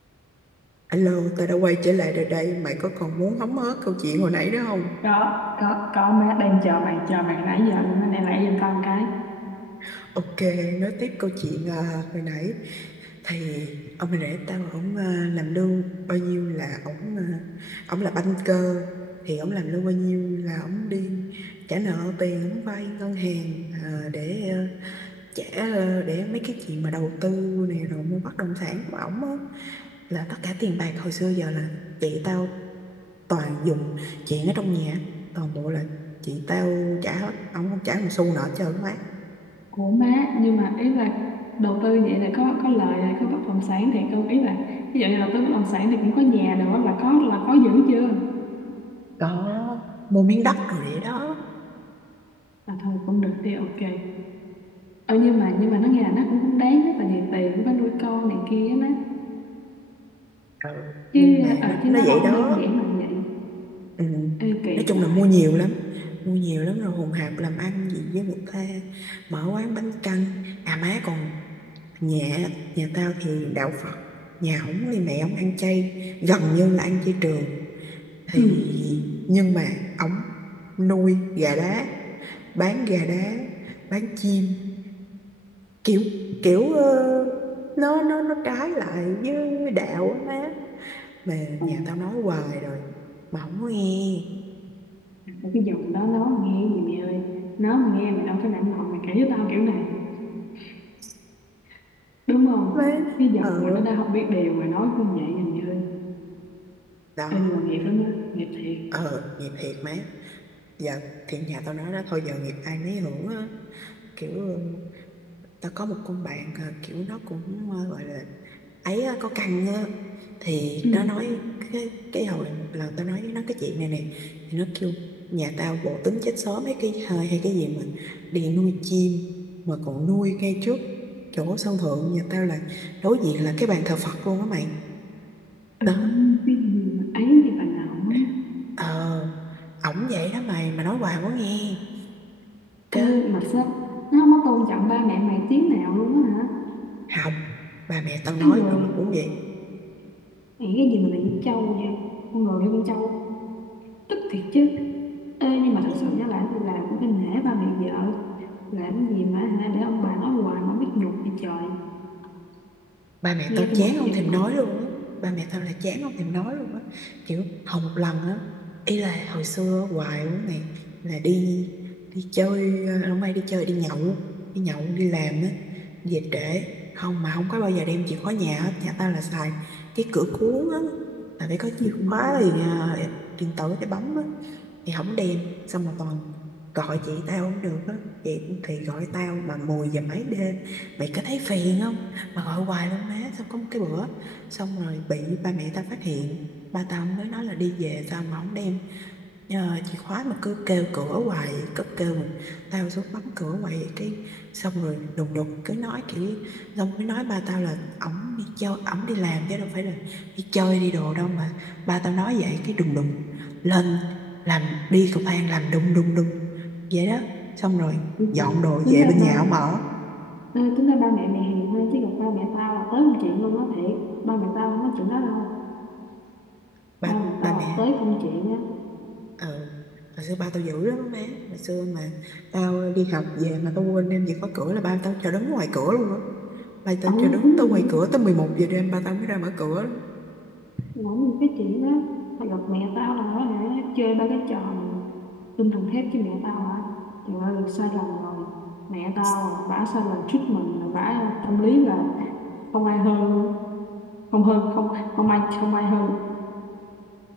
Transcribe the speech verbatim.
Alo, tao đã quay trở lại rồi đây. Mày có còn muốn hóng hớt câu chuyện hồi nãy đó không? có có có má đang chờ mày chờ mày nãy giờ luôn á, đang nãy giùm tao một cái. Ok, nói tiếp câu chuyện à, hồi nãy. Thì ông rể tao, ổng à, làm lương bao nhiêu là ổng à, ổng là banker. Thì ổng làm lương bao nhiêu là ổng đi trả nợ tiền, ổng vay ngân hàng à, để à, trả à, để mấy cái chuyện mà đầu tư này rồi mua bất động sản của ổng á. Là tất cả tiền bạc hồi xưa giờ là chị tao toàn dùng chuyện ở trong nhà, toàn bộ là chị tao trả hết, ông không trả một xu nợ cho má. Của má, nhưng mà ý là đầu tư vậy là có có lời có bất động sản thì không, ý là ví dụ như đầu tư bất động sản thì cũng có nhà nữa, là có là có giữ chưa? Có mua miếng đất rồi vậy đó. À thôi cũng được đi, ok. Ờ nhưng mà nhưng mà nó nghe là nó cũng không đáng, rất là nhiều tiền của nó nuôi con này kia á má. Ừ, Chứ nhưng mà ở nó, chứ nó nó vậy không đơn đó. giản là vậy. Ừ. Ê, kỳ Nói chung là mua nhiều lắm, mua nhiều lắm rồi hùng hạp làm ăn gì với người ta, mở quán bánh căn. À má còn nhà nhà tao thì đạo Phật, nhà ổng thì mẹ ổng ăn chay, gần như là ăn chay trường. Thì ừ. nhưng mà ổng nuôi gà đá, bán gà đá, bán chim, kiểu kiểu ờ, nó nó nó trái lại với đạo á má. Mà Ừ. nhà tao nói hoài rồi mà không có nghe. Cái giọng đó nói mà nghe gì mày ơi, nói mà nghe mày đâu phải nặng lòng mày kể với tao kiểu này, đúng không? Má Cái giọng mà nó ờ đã không biết điều mà nói không vậy gì mày ơi. đó. Ê, nhưng mà nghiệp lắm á, nghiệp thiệt. Ờ nghiệp thiệt má. Giờ thì nhà tao nói đó, thôi giờ nghiệp ai nấy hưởng á. Kiểu ờ, tao có một con bạn ờ, kiểu nó cũng ờ, gọi là ấy á, có căn á. Thì Ừ. nó nói cái cái hồi lần tao nói với nó cái chuyện này này, thì nó kêu nhà tao bộ tính chết sớm hay cái hơi hay cái gì mà đi nuôi chim, mà còn nuôi ngay trước chỗ sân thượng nhà tao, là đối diện là cái bàn thờ Phật luôn á mày. Ừ, Đó. cái gì mà ấy như bà nào á. Ờ ổng vậy đó mày, mà nói hoài không có nghe. Ê, Cái mà sao nó không có tôn trọng ba mẹ mày tiếng nào luôn á hả? không, ba mẹ tao Cái nói rồi người, cũng vậy. nghĩ cái gì mà là con trâu vậy, con người như con trâu, tức thiệt chứ. Ê, nhưng mà thật sự nó làm làm cũng phải nể ba mẹ vợ, làm cái gì mà hả để ông bà nói hoài mà không biết nhục vậy trời. Ba mẹ tao Nghe tôi chán mệt không thiệt thèm nói luôn á. Ba mẹ tao là chán không thèm nói luôn á. Kiểu hồng một lần á, ý là hồi xưa hoài luôn này, là đi đi chơi ờ, không may đi chơi đi nhậu, đi nhậu đi làm á, về trễ không, mà không có bao giờ đem chìa khóa nhà hết. Nhà tao là xài cái cửa cuốn á, là phải có chìa khóa thì ờ, điện tử để bấm á, thì không đem. Xong một toàn gọi chị tao không được á, chị thì gọi tao mà mười giờ mấy đêm. Mày có thấy phiền không, mà gọi hoài luôn má. Xong có một cái bữa xong rồi bị ba mẹ tao phát hiện, ba tao mới nói là đi về sao mà không đem ờ, chìa khóa, mà cứ kêu cửa hoài, cứ kêu mình tao xuống bấm cửa hoài. Cái xong rồi đùng đùng cứ nói kiểu, xong mới nói ba tao là ổng đi chơi, ổng đi làm chứ đâu phải là đi chơi đi đồ đâu. Mà ba tao nói vậy cái đùng đùng lên làm đi cầu thang làm đùng đùng đùng vậy đó. Xong rồi dọn đồ tính về ra bên nhà ba ổng ở. ê, tính ra ba mẹ mày hiền hơn, chứ gặp ba mẹ tao là tới một chuyện luôn á, thiệt. Ba mẹ tao không có chuyện đó đâu, ba ba mẹ ba tao mẹ là tới công chuyện á. ờ hồi xưa ba tao dữ lắm má. Hồi xưa mà tao đi học về mà tao quên đem gì khóa cửa là ba tao cho đứng ngoài cửa luôn á. Ba tao cho đứng tới ngoài cửa tới mười một giờ đêm, ba tao mới ra mở cửa. Ngẫm cái chuyện đó, tao gặp mẹ tao là nó hả chơi ba cái trò tinh thần thép với mẹ tao hả, trời ơi là sai lầm rồi. Mẹ tao bả sai lầm treatment là bả tâm lý là không ai hơn, không hơn không không ai không ai hơn.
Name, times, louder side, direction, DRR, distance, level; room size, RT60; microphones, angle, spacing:
voice 1, 0.9-4.9 9.8-18.9 19.2-31.7 32.0-32.5 33.3-35.0 35.3-35.9 36.2-39.0 49.2-49.8 50.1-51.4 60.6-62.6 64.0-64.4 64.7-71.3 72.0-72.5 72.8-74.0 74.4-77.5 77.8-78.0 78.3-80.3 80.8-81.9 82.2-84.6 85.8-86.1 86.4-87.3 87.8-92.8 93.3-94.2 102.7-103.1 103.4-103.9 107.2-107.6 108.9-110.4 110.8-111.0 111.3-114.8 115.6-118.6 118.8-119.9 120.4-121.4 121.7-125.0 125.3-129.2 129.7-130.8 131.4-134.7 135.9-136.1 138.1-138.2 138.8-141.8 142.9-143.2 147.1-147.4 147.9-149.3 155.8-156.1 163.2-165.0 165.2-168.4 168.9-170.6 171.0-171.7 172.1-174.2 174.5-176.7 176.9-180.9 181.4-183.1 183.3-184.6 184.9-186.3 186.7-196.4 196.7-199.1 199.5-210.2 210.5-214.0 214.4-217.2 217.6-218.0 218.3-219.8 227.0-227.2 227.4-227.8 229.4-229.7 230.2-236.2 236.8-240.0, right 1 dB, 15° right, 7 dB, 0.6 m, -25 dB
voice 2, 5.0-9.1 39.8-41.2 41.6-48.2 52.7-54.0 55.1-59.0 61.1-63.3 64.4-65.2 78.4-78.6 91.6-91.8 95.3-97.3 97.6-100.0 100.6-100.7 102.3-102.8 103.2-105.8 107.3-108.8 120.8-121.1 135.8-138.3 142.9-143.8 144.1-146.5 148.4-148.9 150.6-152.0 152.3-153.2 154.1-154.7 155.4-158.2 158.7-161.8 163.5-164.6 181.8-182.4 218.2-218.5 218.8-219.4 220.5-225.5 227.0-228.6 237.1-237.9 241.0-242.0 242.4-245.0 245.6-246.9 247.2-248.5 248.9-252.3 252.7-253.6 254.3-256.1, left 1 dB, 35° left, 3 dB, 1.1 m, -21 dB
22.0 x 18.5 x 2.9 m, 2.8 s
head